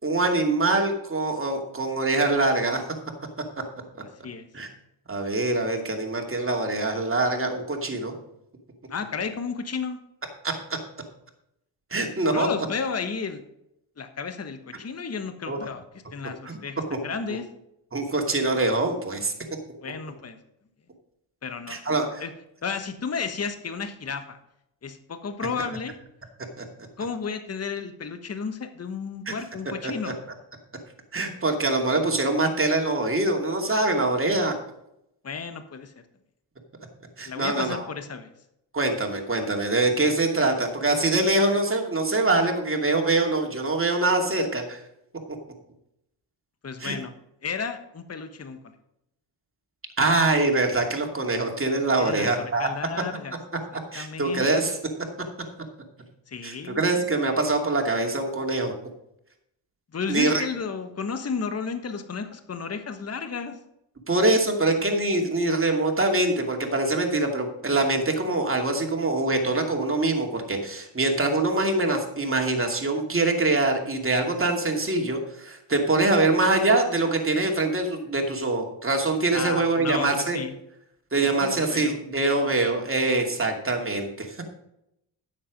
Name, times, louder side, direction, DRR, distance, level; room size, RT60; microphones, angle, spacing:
voice 1, 0.0-2.8 4.5-4.7 5.1-8.1 10.4-10.5 11.9-12.5 15.5-15.6 16.5-16.6 17.9-19.3 21.7-22.2 26.6-26.7 29.3-29.4 30.0-30.1 31.1-34.5 37.2-37.8 38.7-44.8 46.8-46.9 50.0-52.7 53.9-54.8 56.4-58.7 60.1-60.4 64.1-80.4 81.1-84.4, right 2 dB, 25° right, 2 dB, 2.6 m, -24 dB
voice 2, 8.9-10.0 12.3-13.4 14.0-15.8 16.1-17.5 19.8-20.4 21.4-22.3 22.6-24.4 24.8-26.0 27.0-30.1 35.2-35.9 37.2-38.3 46.6-47.1 47.4-48.6 52.0-53.4 53.7-54.5 56.3-56.8 59.9-63.6 79.3-80.5 81.2-82.0, left 5 dB, 30° left, 9 dB, 1.2 m, -33 dB
10.0 x 7.6 x 5.1 m, 0.81 s
supercardioid pair, 60°, 47 cm